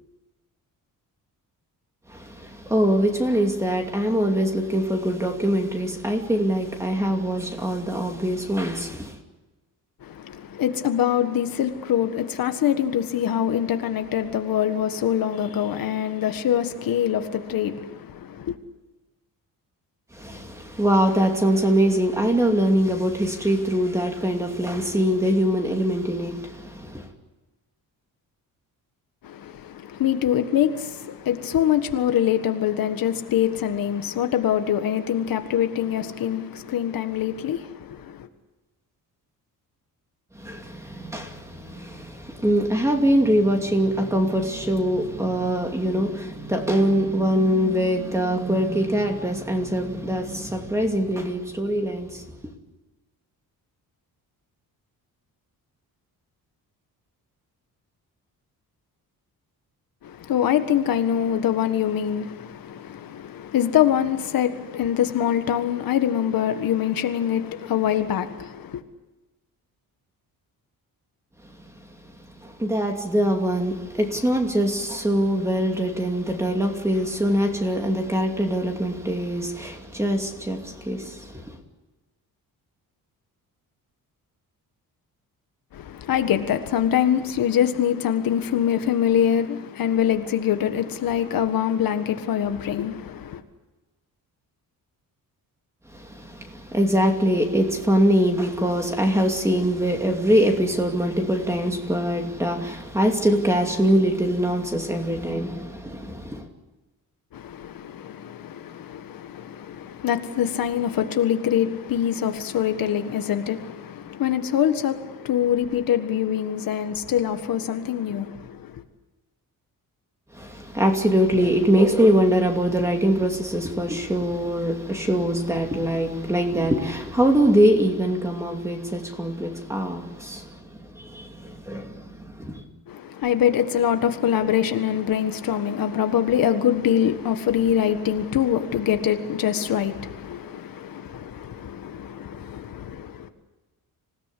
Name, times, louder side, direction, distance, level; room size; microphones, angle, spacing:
voice 1, 2.1-9.2 20.2-27.1 40.3-52.3 72.4-81.5 95.9-106.5 120.3-130.6 130.9-132.6, equal, 10° right, 2.6 m, -23 dB
voice 2, 10.0-18.5 29.2-38.3 60.0-68.8 85.7-93.4 107.3-118.8 132.9-143.3, left 10 dB, 65° left, 1.6 m, -24 dB
26.5 x 17.0 x 8.4 m
cardioid pair, 165°, 36 cm